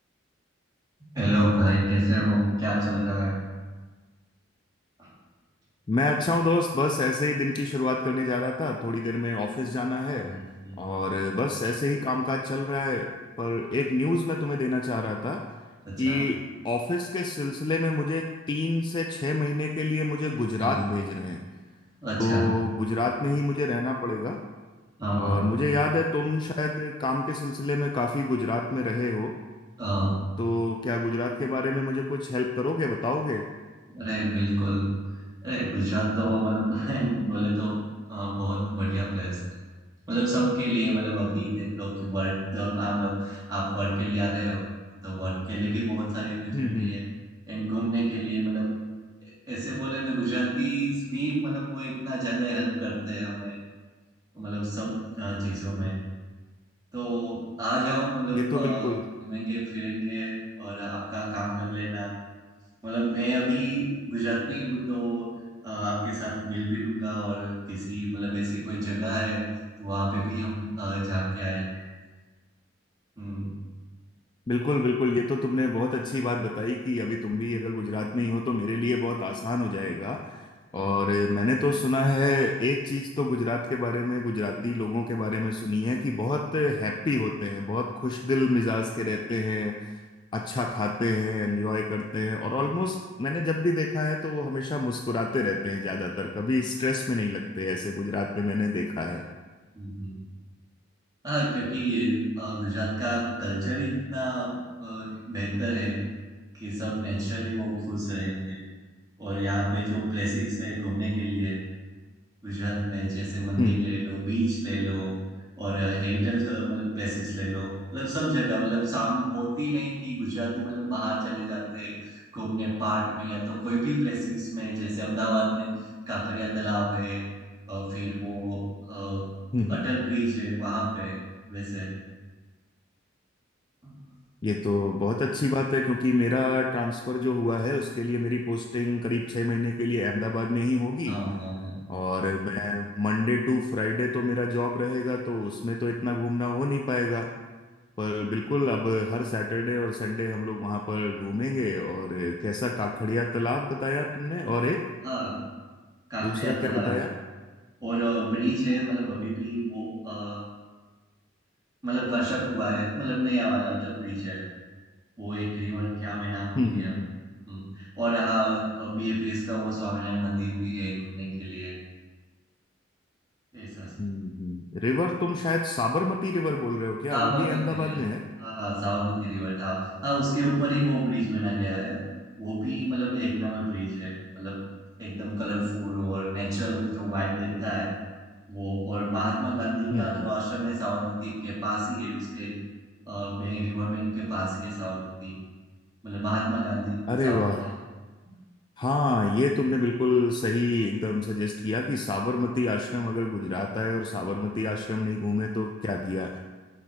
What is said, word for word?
Hello भाई, कैसे हो? क्या चल रहा है? मैं अच्छा हूँ दोस्त। बस ऐसे ही दिन की शुरुआत करने जा रहा था, थोड़ी देर में ऑफिस जाना है। और बस ऐसे ही कामकाज चल रहा है। पर एक न्यूज़ मैं तुम्हें देना चाह रहा था अच्छा। कि ऑफिस के सिलसिले में मुझे तीन से छह महीने के लिए मुझे गुजरात भेज रहे हैं। अच्छा। तो गुजरात में ही मुझे रहना पड़ेगा। हाँ और हाँ। मुझे याद है तुम शायद काम के सिलसिले में काफ़ी गुजरात में रहे हो। हाँ। तो क्या गुजरात के बारे में मुझे कुछ हेल्प करोगे, बताओगे? अरे बिल्कुल। अरे गुजरात तो मतलब बोले तो हाँ, बहुत बढ़िया प्लेस है। मतलब सबके लिए, मतलब अभी देख लो कि वर्क जो आप आप वर्क के लिए आ रहे हो, तो वर्क के लिए भी बहुत सारी हम्म अपॉर्चुनिटी हम्म। है। एंड घूमने के लिए मतलब ऐसे बोले तो गुजराती भी मतलब वो इतना ज्यादा हेल्प करते हैं हमें, मतलब सब अ, चीजों में। तो आ जाओ, ये मतलब तो बिल्कुल। अ, घूमेंगे फिरेंगे और आपका काम कर लेना। मतलब मैं अभी गुजरात में ही हूँ, तो अ, आपके साथ मिल भी लूंगा, और किसी मतलब ऐसी कोई जगह है तो वहाँ पे भी हम अ, जाके आएंगे। हम्म। बिल्कुल बिल्कुल, ये तो तुमने बहुत अच्छी बात बताई कि अभी तुम भी अगर गुजरात में ही हो तो मेरे लिए बहुत आसान हो जाएगा। और मैंने तो सुना है, एक चीज तो गुजरात के बारे में, गुजराती लोगों के बारे में सुनी है कि बहुत हैप्पी होते हैं, बहुत खुश दिल मिजाज के रहते हैं, अच्छा खाते हैं, एंजॉय करते हैं। और ऑलमोस्ट मैंने जब भी देखा है तो वो हमेशा मुस्कुराते रहते हैं, ज्यादातर कभी स्ट्रेस में नहीं लगते, ऐसे गुजरात में मैंने देखा है। हम्म। हाँ, क्योंकि अ, गुजरात का कल्चर ही इतना अ, बेहतर है कि सब नेचुरली वो खुश रहेंगे। और यहाँ पे जो प्लेसेस है घूमने के लिए गुजरात में, जैसे मंदिर हम्म ले लो, बीच ले लो, और हेरिटेज मतलब प्लेसेस ले लो, मतलब सब जगह, मतलब शाम होती नहीं कि गुजराती मतलब बाहर चले जाते हैं घूमने पार्क में, या तो कोई भी प्लेसेस में, जैसे अहमदाबाद में काकरिया तालाब है, और फिर वो अ, हम्म। अटल ब्रिज है वहां पे, वैसे। ये तो बहुत अच्छी बात है, क्योंकि मेरा ट्रांसफ़र जो हुआ है उसके लिए मेरी पोस्टिंग करीब छः महीने के लिए अहमदाबाद में ही होगी। हाँ हाँ हाँ। और मैं मंडे टू फ्राइडे तो मेरा जॉब रहेगा, तो उसमें तो इतना घूमना हो नहीं पाएगा। पर बिल्कुल, अब हर सैटरडे और संडे हम लोग वहाँ पर घूमेंगे। और कैसा, काकड़िया तालाब बताया तुमने, और एक हाँ, काकरिया दूसरा क्या तालाब। बताया? और ब्रिज है, मतलब अभी भी वो अ, मतलब कंस्ट्रक्ट हुआ है, मतलब नया वाला अटल ब्रिज है। वो एक रिवर, क्या मैं नाम भूल हम्म गया। हम्म। हम्म। और हाँ, बी ए पी एस का वो स्वामीनारायण मंदिर भी है घूमने के लिए, ऐसा सब। हम्म हम्म। रिवर, तुम शायद साबरमती रिवर बोल रहे हो क्या? वो भी साबरमती अहमदाबाद में रिवर। है? हाँ हाँ, साबरमती रिवर, हाँ। हाँ, उसके ऊपर ही वो ब्रिज बना गया है। वो भी मतलब एक नंबर ब्रिज है, मतलब एकदम कलरफुल और नेचुरल जो वाइब देता है वो। और महात्मा गांधी का जो हम्म। आश्रम है साबरमती के पास ही है, उसके रिवर बैंक के पास ही है साबरमती, मतलब महात्मा गांधी अरे वाह! साबरमती। हाँ, ये तुमने बिल्कुल सही एकदम सजेस्ट किया कि साबरमती आश्रम, अगर गुजरात आए और साबरमती आश्रम नहीं घूमे तो क्या किया।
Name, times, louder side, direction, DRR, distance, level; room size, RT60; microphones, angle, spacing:
voice 1, 1.1-3.4 5.0-5.1 10.2-11.0 15.9-16.3 20.6-20.8 22.0-22.5 25.0-25.4 29.8-30.1 33.9-34.9 35.4-37.8 38.1-39.4 40.1-44.6 45.0-47.0 47.5-48.7 49.2-53.5 54.3-56.0 56.9-58.9 59.2-62.1 62.8-65.3 65.6-69.4 69.8-71.9 73.2-73.5 80.7-81.0 99.7-100.1 101.2-104.5 104.8-106.0 106.5-108.6 109.2-111.6 112.4-115.2 115.6-125.7 126.1-127.2 127.7-129.3 129.7-131.2 131.5-131.9 133.8-134.0 141.1-141.7 155.0-155.4 156.1-156.9 157.8-160.4 161.8-164.4 165.2-166.9 167.5-171.8 173.5-173.9 177.1-178.0 178.4-182.0 182.4-184.6 185.0-187.9 188.5-192.5 193.1-195.3 196.0-197.4 204.6-204.7, right 1 dB, 20° right, -7 dB, 2.1 m, -29 dB
voice 2, 5.9-10.4 10.8-13.1 13.4-15.4 16.0-21.4 22.2-24.5 25.2-29.4 30.4-33.5 46.5-47.0 55.8-56.1 58.3-59.1 74.5-90.0 90.3-99.2 113.6-113.9 129.5-129.8 134.4-141.2 141.9-147.3 148.0-154.8 156.2-157.1 166.6-167.2 174.0-178.3 189.9-190.3 197.1-197.7 198.8-206.4, left 2 dB, 25° left, 3 dB, 0.3 m, -27 dB
6.0 x 4.4 x 4.9 m, 1.3 s
head